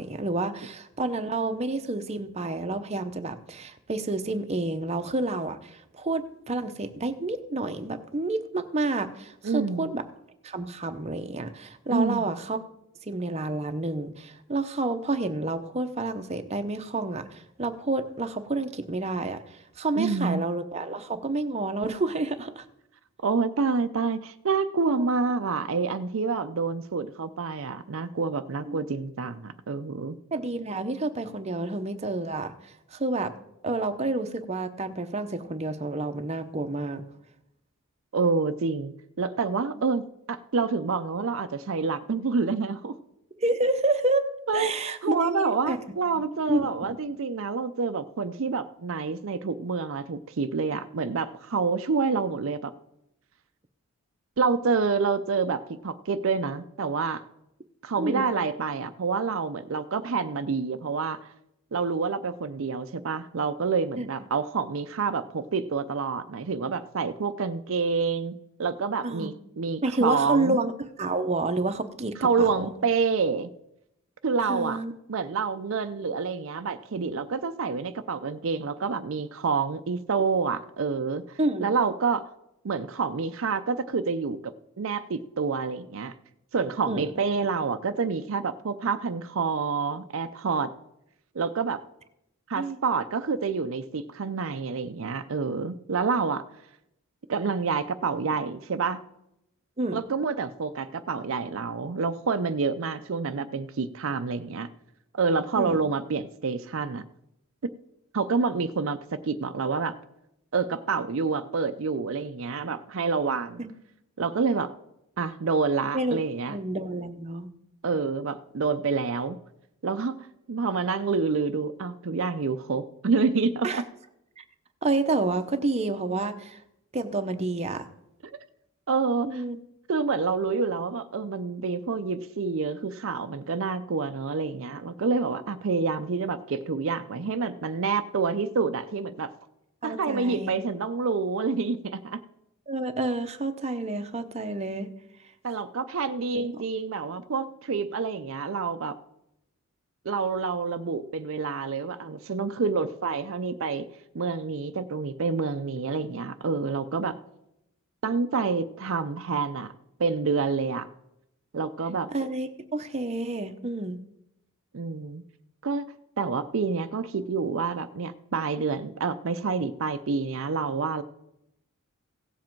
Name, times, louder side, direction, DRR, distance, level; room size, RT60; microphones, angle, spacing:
voice 1, 0.0-10.0 10.4-12.6 13.1-22.7 24.8-25.1 28.7-28.8 30.3-33.3 33.6-37.0 43.4-44.3 44.5-45.8 46.5-47.0 58.0-58.3 63.9-64.1 69.0-69.3 69.8-72.7 74.5-74.9 81.4-81.7 86.9-87.1 92.6-92.8 99.8-100.0 105.6-105.8 113.6-113.7 115.9-116.2 116.5-117.5 123.6-123.8 124.4-124.5 124.8-126.6 126.9-127.8 129.2-129.6 139.8-140.5 142.7-144.9 146.3-146.4 162.1-164.0, right 2 dB, 30° right, 7 dB, 0.7 m, -29 dB
voice 2, 9.4-9.9 11.9-12.3 20.0-20.4 23.2-30.2 38.1-43.0 44.5-44.7 45.0-52.7 54.4-57.2 57.8-61.2 61.7-68.3 68.6-70.6 72.2-73.5 74.2-74.8 75.1-81.2 81.6-82.3 82.6-86.1 86.5-90.7 91.4-91.8 92.5-96.4 97.3-99.0 99.9-104.7 105.1-107.0 108.1-109.9 110.5-113.6 114.2-114.7 115.2-116.6 117.8-119.4 119.8-123.8 128.9-129.4 129.9-139.3 139.8-142.2 145.4-148.9 150.0-153.8 154.1-157.2 158.0-159.7 160.0-160.9 161.5-162.1 164.7-165.2 165.6-171.0, right 4 dB, 65° right, 9 dB, 0.5 m, -28 dB
16.5 x 7.4 x 4.5 m, 0.81 s
head